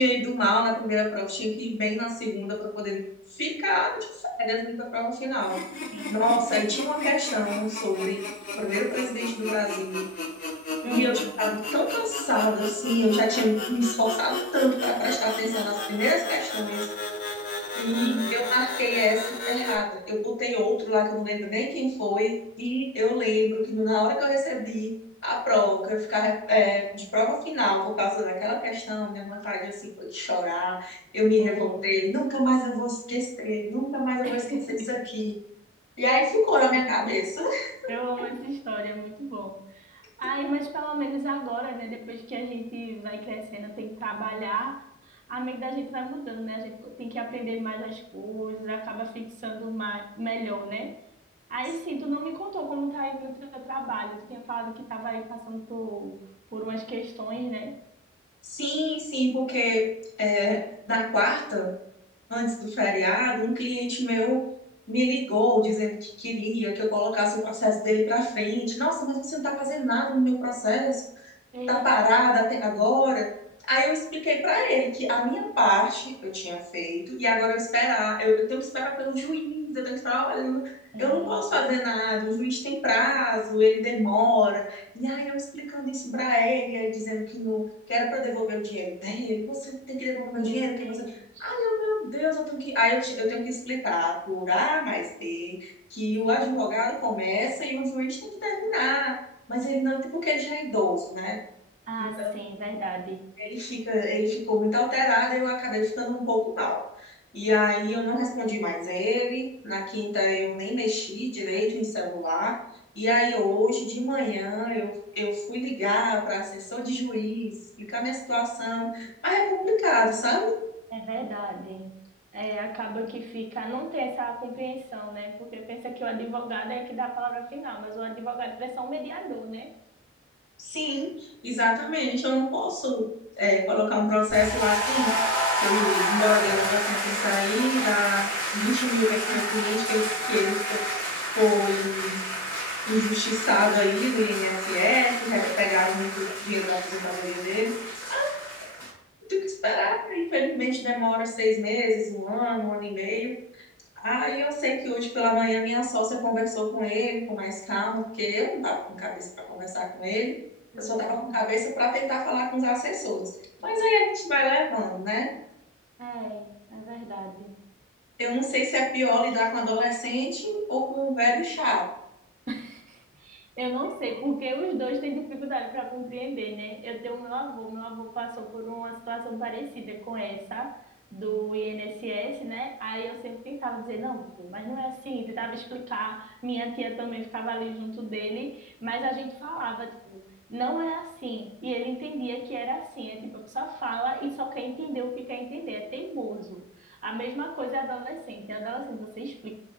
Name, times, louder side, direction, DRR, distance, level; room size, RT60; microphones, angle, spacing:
voice 1, 0.0-3.0 3.3-4.1 4.4-5.6 6.1-8.2 8.6-10.0 10.8-16.9 17.7-19.2 19.5-24.9 25.2-34.4 34.9-35.4 36.0-37.9 58.4-59.9 60.2-61.7 62.3-64.4 64.9-71.3 71.7-73.3 73.7-91.0 91.4-99.2 99.5-101.4 102.2-102.3 103.4-112.5 112.9-120.5 130.6-133.1 133.4-135.1 135.5-140.8 141.3-142.2 142.8-147.7 148.1-148.3 149.3-153.3 154.0-160.3 160.8-163.3 163.6-165.3 168.2-171.8, left 1 dB, 75° left, -3 dB, 1.6 m, -26 dB
sound 1, 5.4-19.8, left 2 dB, 45° left, 0.5 m, -34 dB
voice 2, 5.9-6.4 10.8-11.3 17.9-18.4 31.4-31.8 34.2-35.0 36.7-37.2 37.9-50.9 51.5-56.2 56.5-57.8 71.5-71.9 80.9-81.4 90.3-91.6 96.3-96.6 101.9-103.2 120.9-122.0 122.3-129.7 138.7-139.3 160.7-161.3 166.0-167.6 172.5-180.8 181.1-199.5, right 2 dB, 40° right, 2 dB, 0.6 m, -33 dB
sound 2, 134.3-148.9, equal, 10° left, 1.7 m, -29 dB
4.9 x 4.0 x 2.5 m, 0.78 s
head